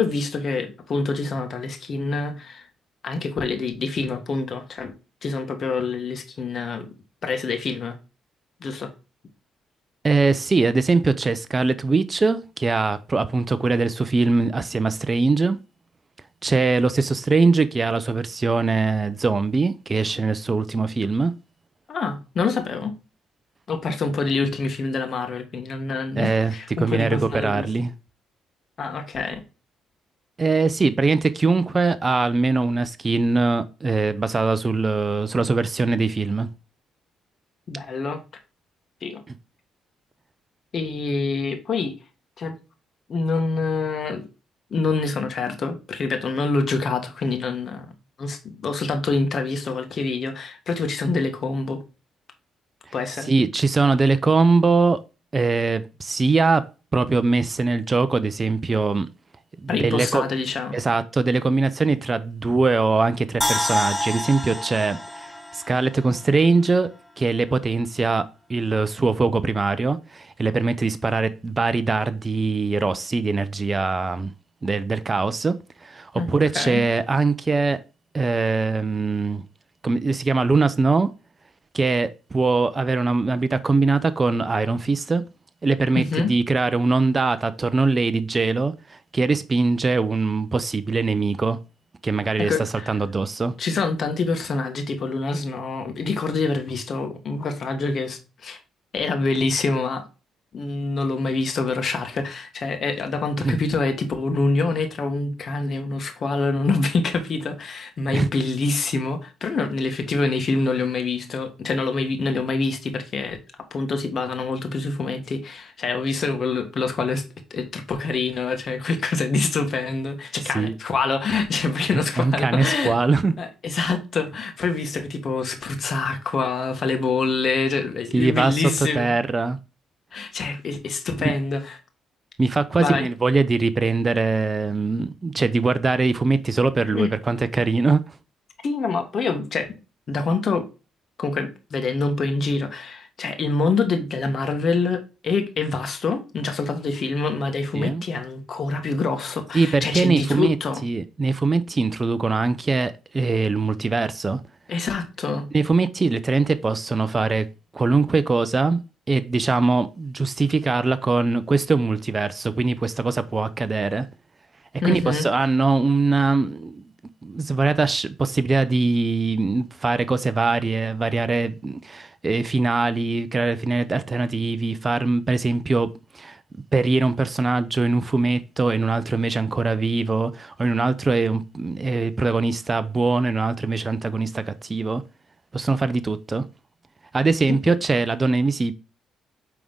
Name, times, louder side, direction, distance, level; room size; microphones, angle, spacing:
voice 1, 0.0-2.6 3.0-4.9 5.2-6.9 7.2-8.0 8.6-8.9 21.9-22.9 23.7-27.7 28.8-29.3 37.7-38.2 39.0-39.2 40.7-42.0 42.4-42.6 43.1-44.2 44.7-47.9 48.2-51.8 52.9-53.3 59.7-60.8 76.1-76.8 85.9-86.3 92.4-92.9 93.6-98.6 98.9-100.0 100.5-113.4 113.7-117.2 117.5-122.9 123.4-129.1 130.1-131.8 132.8-133.1 136.9-137.1 138.6-139.8 140.1-140.7 141.2-150.8 154.7-155.5 164.8-165.3 187.5-187.7, left 3 dB, 50° left, 1.7 m, -26 dB
voice 2, 10.0-15.6 16.4-21.3 26.1-26.5 26.8-27.9 30.4-36.5 52.9-53.0 53.2-55.0 55.3-56.7 56.9-59.1 59.6-60.2 60.7-66.9 67.2-74.3 74.6-75.6 75.8-77.8 78.1-79.4 79.8-81.1 81.7-85.2 85.6-91.6 92.0-93.5 103.4-103.6 108.1-108.3 120.5-120.7 122.2-123.3 128.1-129.6 132.4-138.0 147.7-148.0 149.5-150.6 150.8-154.4 155.5-157.5 157.7-158.8 159.1-164.1 164.8-166.8 167.2-175.9 176.1-176.4 176.7-185.0 185.5-186.4 187.1-188.7, right 3 dB, 30° right, 0.6 m, -22 dB
sound 1, 63.4-66.6 66.9-67.0, left 1 dB, 10° left, 0.7 m, -28 dB
9.1 x 3.7 x 3.6 m
cardioid pair, 85°, 0 cm